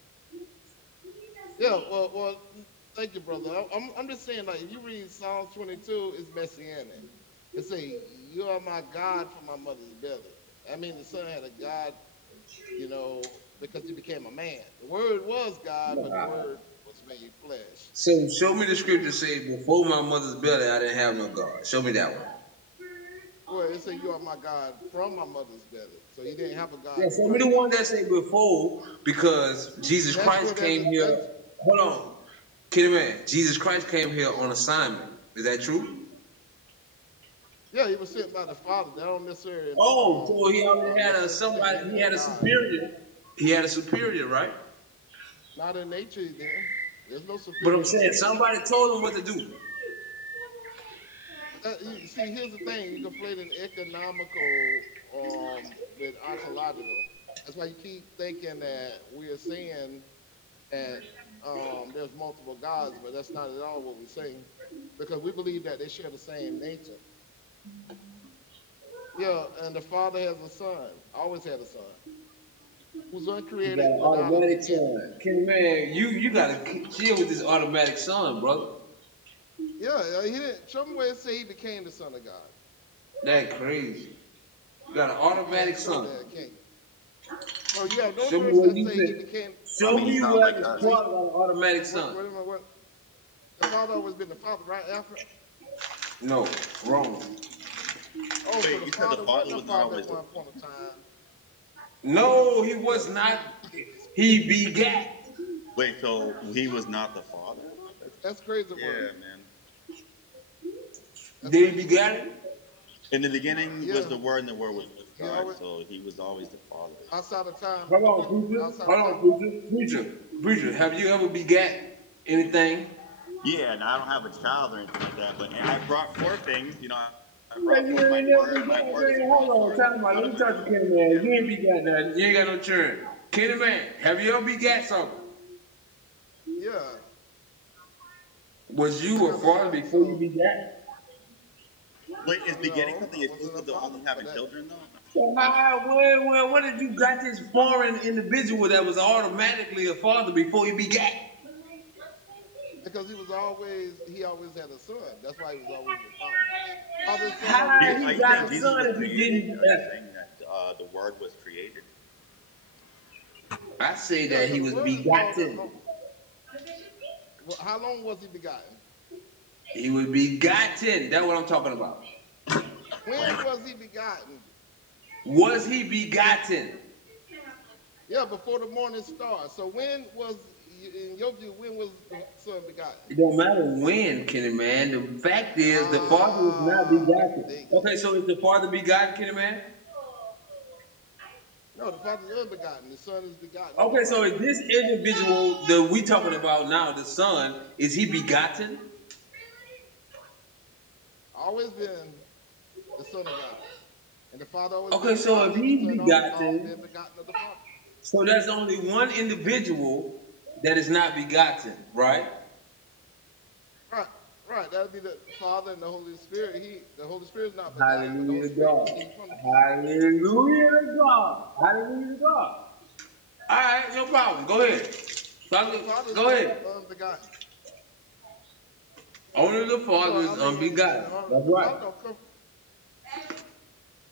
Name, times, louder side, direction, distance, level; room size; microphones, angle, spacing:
voice 1, 1.0-1.5 3.4-3.5 7.5-7.6 7.9-8.0 11.6-11.7 12.5-12.9 15.9-16.4 18.0-22.4 22.8-23.6 25.0-25.2 26.2-26.6 27.0-31.2 31.6-32.1 32.7-35.1 35.4-36.1 39.7-42.9 43.4-44.5 45.1-45.3 47.6-49.4 49.8-50.0 50.3-51.0 51.3-51.6 52.2-52.3 52.6-53.1 55.2-55.5 55.8-55.9 56.3-56.8 61.5-61.8 66.4-66.7 67.6-68.2 68.8-69.2 72.1-72.2 72.9-73.3 73.6-78.7 79.6-79.7 83.1-84.1 84.8-86.1 87.2-88.0 88.3-89.1 89.8-92.1 93.6-93.7 95.6-98.7 100.8-100.9 101.8-105.6 106.2-106.3 109.9-110.0 110.6-110.9 111.4-112.5 117.9-121.8 122.3-122.9 123.3-123.5 125.6-125.7 127.6-135.3 136.5-136.6 138.0-138.1 138.7-140.9 142.1-142.3 145.1-152.8 154.0-154.1 155.6-159.8 163.6-165.6 165.9-166.0 166.5-167.2 169.1-169.2 169.7-172.2 175.1-176.7 177.3-177.6 182.1-182.2 183.1-187.3 187.7-189.6 189.9-190.8 191.2-191.4 192.0-192.1 193.8-199.0 199.3-199.8 200.1-200.3 202.8-203.6 204.9-206.7 207.3-207.8 208.1-210.0 210.5-212.3 215.3-215.4 217.8-222.6 223.0-223.1 223.4-225.2 225.5-225.8 226.1-226.5 229.3-231.7 233.0-233.4, right 3 dB, 55° right, 1.5 m, -24 dB
voice 2, 1.6-2.7 2.9-7.0 7.6-10.3 10.6-11.9 12.8-13.4 13.7-16.6 16.9-17.9 18.8-19.0 23.5-27.9 30.1-31.2 37.7-40.3 40.8-42.5 45.6-46.7 47.1-48.3 51.6-57.0 57.4-60.0 60.7-61.0 61.4-64.5 65.1-67.0 69.1-72.0 73.1-74.8 79.8-82.5 85.5-86.6 87.7-89.5 90.8-91.0 91.8-92.6 93.7-95.2 98.4-98.6 99.0-101.0 102.9-103.1 108.2-109.0 111.4-112.1 113.8-114.1 115.2-115.6 117.1-117.9 118.6-119.1 136.6-137.0 139.2-140.2 142.4-144.4 152.8-156.4 157.0-158.5 164.3-165.7 167.4-168.8 173.1-174.4 178.1-183.1 185.7-187.2 187.5-187.9 191.7-194.2 201.3-202.2 203.0-203.7 204.3-207.6 213.9-214.1 214.4-218.7 219.0-219.5 225.6-227.3 230.0-232.2, left 5 dB, 45° left, 0.6 m, -33 dB
sound 1, 46.4-51.6 51.9-55.7 56.0-57.1, right 2 dB, 10° right, 0.5 m, -35 dB
voice 3, 89.8-90.9 98.6-100.0 105.8-108.1 108.8-109.4 112.9-117.1 123.1-127.1 127.5-129.8 130.1-130.7 131.1-131.3 142.2-144.9 157.8-161.7 163.1-163.6 172.5-172.6 172.9-173.4, left 5 dB, 75° left, 0.8 m, -30 dB
19.5 x 17.5 x 2.7 m
head